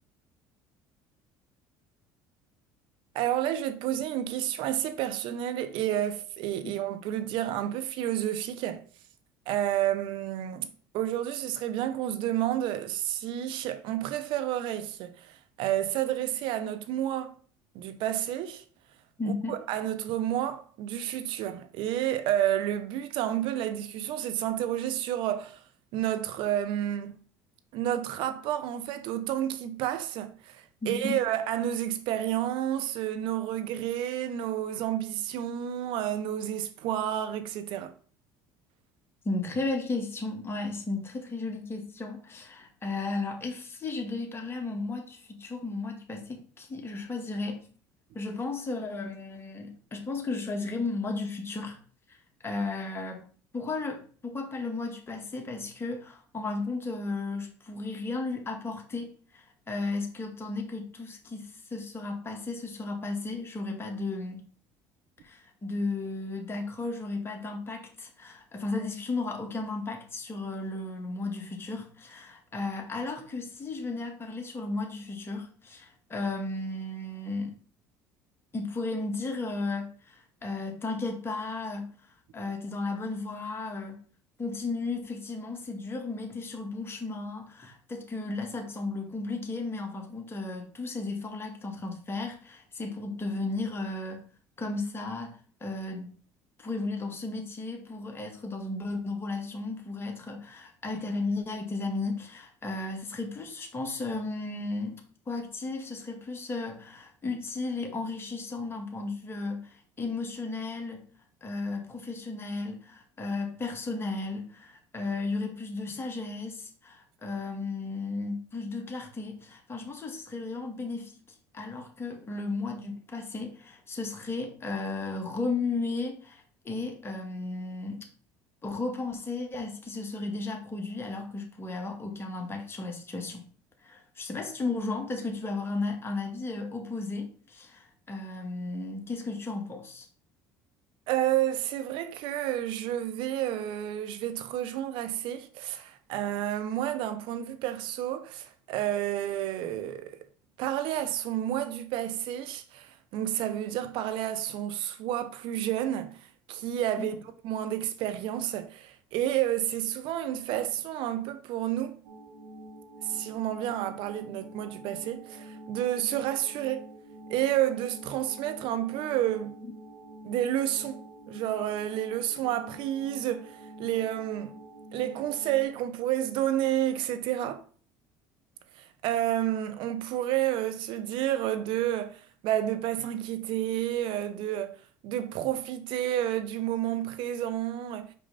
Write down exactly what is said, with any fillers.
Alors là, je vais te poser une question assez personnelle et, euh, f- et, et on peut le dire un peu philosophique. Euh, Aujourd'hui, ce serait bien qu'on se demande si on préférerait euh, s'adresser à notre moi du passé ou Mhm. à notre moi du futur. Et euh, le but un peu de la discussion, c'est de s'interroger sur notre, euh, notre rapport en fait au temps qui passe et euh, Mhm. à nos expériences, euh, nos regrets, nos ambitions, euh, nos espoirs, et cetera. C'est une très belle question. Ouais, c'est une très très jolie question. Euh, alors, et si je devais parler à mon moi du futur, mon moi du passé, qui je choisirais? Je pense, euh, je pense que je choisirais mon moi du futur. Euh, pourquoi le, pourquoi pas le moi du passé? Parce que en fin de compte, euh, je pourrais rien lui apporter. Euh, est-ce que étant donné que tout ce qui se sera passé se sera passé, j'aurais pas de de d'accroche, j'aurai pas d'impact. Enfin, cette discussion n'aura aucun impact sur euh, le, le mois du futur. Euh, alors que si je venais à parler sur le mois du futur, euh, il pourrait me dire euh, euh, t'inquiète pas, euh, t'es dans la bonne voie, euh, continue, effectivement, c'est dur, mais t'es sur le bon chemin. Peut-être que là, ça te semble compliqué, mais en fin de compte, euh, tous ces efforts-là que t'es en train de faire, c'est pour devenir euh, comme ça, euh, pour évoluer dans ce métier, pour être dans une bonne relation, pour être avec ta famille, avec tes amis. Euh, ce serait plus, je pense, euh, proactif, ce serait plus euh, utile et enrichissant d'un point de vue euh, émotionnel, euh, professionnel, euh, personnel. Euh, il y aurait plus de sagesse, euh, plus de clarté. Enfin, je pense que ce serait vraiment bénéfique. Alors que le mois du passé, ce serait euh, remuer et euh, repenser à ce qui se serait déjà produit alors que je pourrais avoir aucun impact sur la situation. Je sais pas si tu me rejoins, peut-être que tu vas avoir un, a- un avis euh, opposé. Euh, qu'est-ce que tu en penses? Euh, c'est vrai que je vais, euh, je vais te rejoindre assez. Euh, moi, d'un point de vue perso, euh, parler à son moi du passé, donc ça veut dire parler à son soi plus jeune, qui avait donc moins d'expérience. Et euh, c'est souvent une façon un peu pour nous, si on en vient à parler de notre moi du passé, de se rassurer et euh, de se transmettre un peu euh, des leçons, genre euh, les leçons apprises, les, euh, les conseils qu'on pourrait se donner, et cetera. Euh, on pourrait euh, se dire de bah, de pas s'inquiéter, euh, de, de profiter euh, du moment présent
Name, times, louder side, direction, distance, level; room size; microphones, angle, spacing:
voice 1, 3.1-8.8 9.5-17.3 17.7-18.6 19.5-25.6 25.9-27.2 27.7-37.9 141.1-150.2 150.6-157.2 157.4-162.0 163.0-166.9 167.3-169.5 170.2-174.5 174.9-177.6 179.0-184.8 185.0-188.1, right 12 dB, 70° right, 0.9 m, -30 dB
voice 2, 19.2-19.6 30.8-31.2 39.2-47.6 48.1-51.8 52.4-53.2 53.5-59.1 59.3-64.5 65.2-77.5 78.5-81.9 82.3-84.0 84.4-94.3 94.6-96.1 96.6-111.0 111.4-121.1 121.5-128.0 128.6-133.5 133.8-140.1 157.0-157.2 169.6-169.7, left 3 dB, 25° left, 1.9 m, -34 dB
sound 1, 162.0-175.6, right 1 dB, 85° right, 1.4 m, -47 dB
5.6 x 4.8 x 4.2 m
hypercardioid pair, 75°, 9 cm